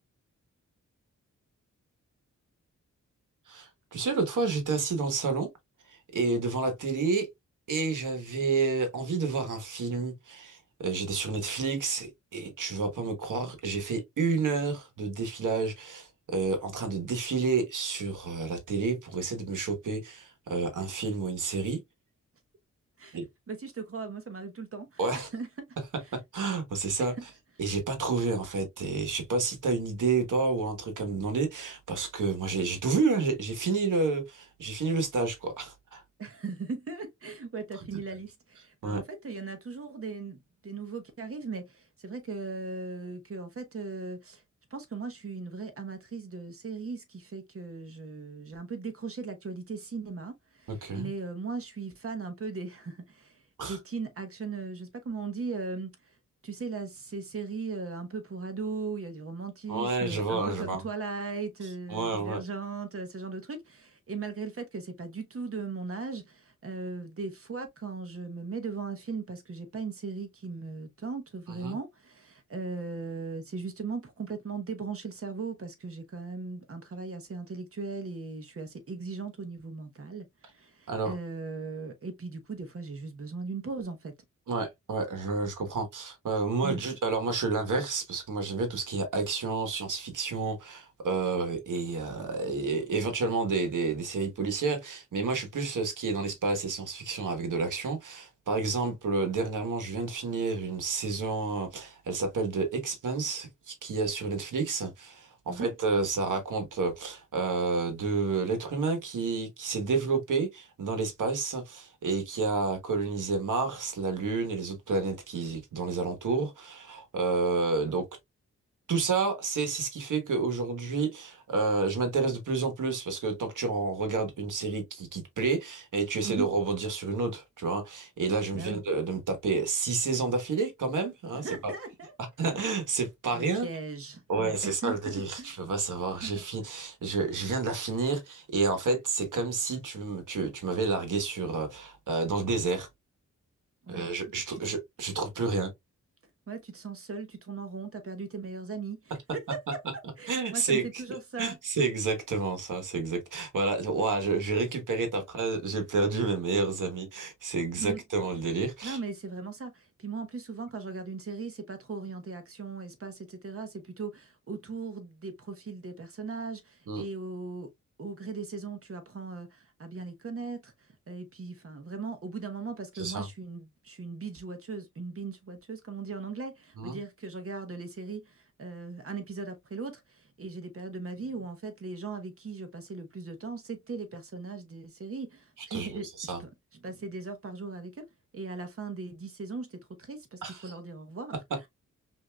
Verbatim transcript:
Tu sais, l'autre fois, j'étais assis dans le salon et devant la télé et j'avais envie de voir un film. Euh, j'étais sur Netflix et tu vas pas me croire, j'ai fait une heure de défilage euh, en train de défiler sur euh, la télé pour essayer de me choper euh, un film ou une série. Et Bah si, je te crois, moi ça m'arrive tout le temps. ouais, c'est ça. Et j'ai pas trouvé en fait. Et je sais pas si t'as une idée toi ou un truc à me demander parce que moi j'ai j'ai tout vu, hein. J'ai j'ai fini le j'ai fini le stage quoi. Ouais, t'as fini la liste. Bah, en Ouais. fait, il y en a toujours des, des nouveaux qui arrivent, mais c'est vrai que, que en fait, euh, je pense que moi, je suis une vraie amatrice de séries, ce qui fait que je, j'ai un peu décroché de l'actualité cinéma. Ok. Mais euh, moi, je suis fan un peu des, des teen action, euh, je sais pas comment on dit, euh, tu sais, là, ces séries euh, un peu pour ados, il y a du romantisme, Ouais, je euh, un vois, peu je comme vois. Twilight, euh, Ouais, ouais. Divergente, euh, ce genre de trucs. Et malgré le fait que c'est pas du tout de mon âge, euh, des fois, quand je me mets devant un film parce que j'ai pas une série qui me tente Mhm. vraiment, euh, c'est justement pour complètement débrancher le cerveau parce que j'ai quand même un travail assez intellectuel et je suis assez exigeante au niveau mental. Alors, Euh, et puis du coup, des fois, j'ai juste besoin d'une pause en fait. ouais, ouais, je, je comprends. Euh, moi, Mm. ju- alors moi, je suis l'inverse parce que moi, j'aime bien tout ce qui est action, science-fiction euh, et, euh, et éventuellement des, des, des séries policières. Mais moi, je suis plus euh, ce qui est dans l'espace et science-fiction avec de l'action. Par exemple, euh, dernièrement, je viens de finir une saison, euh, elle s'appelle The Expanse, qui qui y a sur Netflix. En Mhm. fait, euh, ça raconte euh, de l'être humain qui, qui s'est développé dans l'espace et qui a colonisé Mars, la Lune et les autres planètes qui dans les alentours. Euh, donc tout ça, c'est c'est ce qui fait qu'aujourd'hui, euh, je m'intéresse de plus en plus parce que tant que tu en regardes une série qui, qui te plaît et tu essaies de Mhm. rebondir sur une autre, tu vois. Et là, je me Bah viens oui. de, de me taper six saisons d'affilée quand même, hein, c'est pas c'est pas Le rien. piège. Ouais, c'est ça le délire. Tu peux pas savoir. J'ai fini, je, je viens de la finir et en fait, c'est comme si tu, m- tu, tu m'avais largué sur euh, euh, dans le désert. Euh, Ouais. je, je, trou- Tu, je, je trouve plus rien. ouais, tu te sens seul, tu tournes en rond, t'as perdu tes meilleurs amis. Moi, ça me C'est, fait toujours ça. c'est exactement ça. C'est exact. Voilà. Ouais, je, j'ai récupéré ta phrase. J'ai perdu mes meilleurs amis. C'est Mm. exactement le délire. Non, mais c'est vraiment ça. Puis moi, en plus, souvent, quand je regarde une série, c'est pas trop orienté action, espace, et cetera. C'est plutôt autour des profils des personnages Mm. et au, au gré des saisons, tu apprends euh, à bien les connaître. Et puis, enfin, vraiment, au bout d'un moment, parce que C'est moi, je ça. suis une, je suis une binge-watcheuse, une binge-watcheuse, comme on dit en anglais, veut Mm. dire que je regarde les séries euh, un épisode après l'autre. Et j'ai des périodes de ma vie où, en fait, les gens avec qui je passais le plus de temps, c'était les personnages des séries. Je te jure, c'est Je, ça. je passais des heures par jour avec eux. Et à la fin des dix saisons, j'étais trop triste parce qu'il faut leur dire au revoir.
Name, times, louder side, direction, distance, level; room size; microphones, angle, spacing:
voice 1, 3.5-5.5 5.9-7.3 7.7-21.8 23.1-23.2 25.0-25.3 26.1-27.1 27.6-36.0 38.8-39.0 50.7-51.1 53.6-53.8 59.7-60.8 61.9-62.4 71.5-71.8 80.9-81.1 84.5-118.1 118.9-131.7 132.4-133.7 134.3-142.9 143.9-145.7 150.3-151.0 151.4-159.0 166.9-167.0 172.9-173.3 176.8-177.0 185.7-185.9 186.2-186.4 190.4-190.7, right 4 dB, 85° right, 1.2 m, -30 dB
voice 2, 23.5-25.7 27.0-27.1 36.2-44.4 44.7-56.1 56.4-84.1 86.6-86.8 105.5-105.7 126.2-126.5 128.5-128.8 131.3-132.1 133.3-135.5 136.1-136.4 143.8-144.1 146.5-151.6 157.8-158.0 158.8-167.7 168.0-188.0 188.3-191.4, right 4 dB, 45° right, 1.0 m, -38 dB
5.6 x 2.7 x 2.2 m
wide cardioid pair, 135°, 30 cm